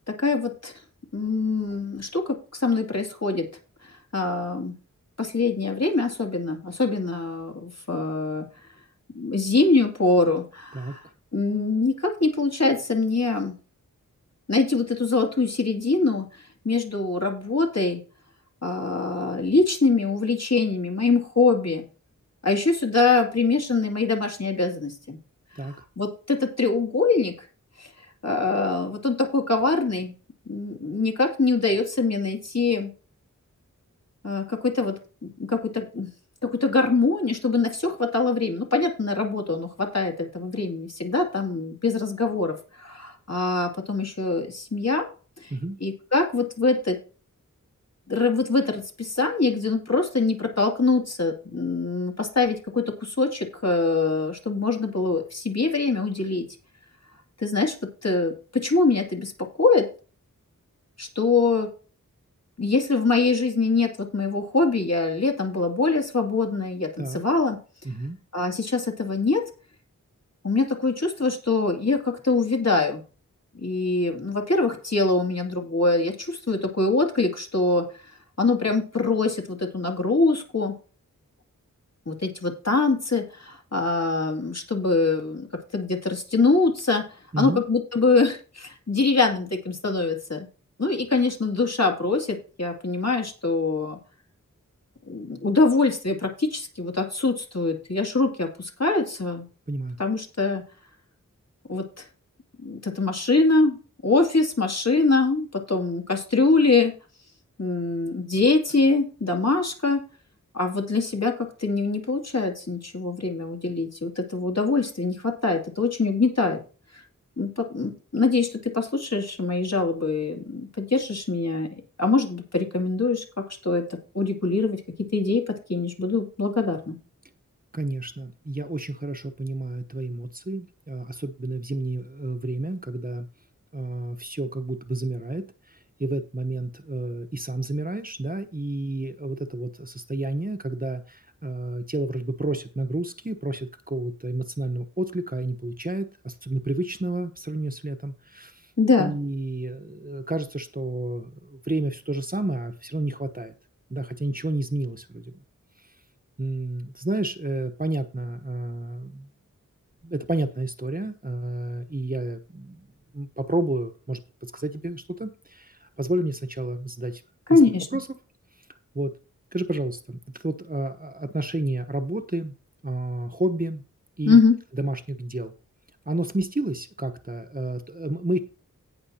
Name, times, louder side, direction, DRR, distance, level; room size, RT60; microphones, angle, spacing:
voice 1, 0.1-0.7 1.1-2.2 2.5-3.5 4.1-4.7 5.2-8.5 9.1-11.0 11.3-13.6 14.5-16.3 16.6-18.0 18.6-21.8 22.4-25.2 26.0-27.3 27.8-27.9 28.2-30.1 30.5-32.9 34.2-34.9 35.2-36.1 36.4-45.1 45.4-45.5 45.8-47.0 48.1-56.5 57.4-57.8 58.0-59.3 59.6-59.9 61.0-61.7 62.6-67.6 68.3-69.4 70.4-73.0 73.5-77.9 78.4-80.7 82.1-85.5 85.7-87.0 87.4-90.5 90.8-94.0 95.1-99.5 100.0-100.6 101.7-102.0 102.6-103.8 104.0-106.9 107.6-110.0 110.5-116.6 117.4-121.7 122.0-123.8 124.1-124.8 125.1-127.0 148.8-149.1 167.5-167.9 174.3-174.6, left 3 dB, 50° left, 2 dB, 2.5 m, -23 dB
voice 2, 67.8-68.2 87.3-87.6 99.7-100.0 127.7-133.3 133.7-148.6 149.0-153.5 153.9-155.3 156.4-159.3 160.0-162.9 163.1-164.2 164.5-167.2 167.5-167.6 167.9-168.1 168.9-169.1 169.5-172.5 172.8-173.8 174.2-174.4 174.8-175.5 176.1-178.4, right 2 dB, 25° right, 8 dB, 1.0 m, -30 dB
17.5 x 6.0 x 2.9 m, 0.36 s
wide cardioid pair, 50°, 33 cm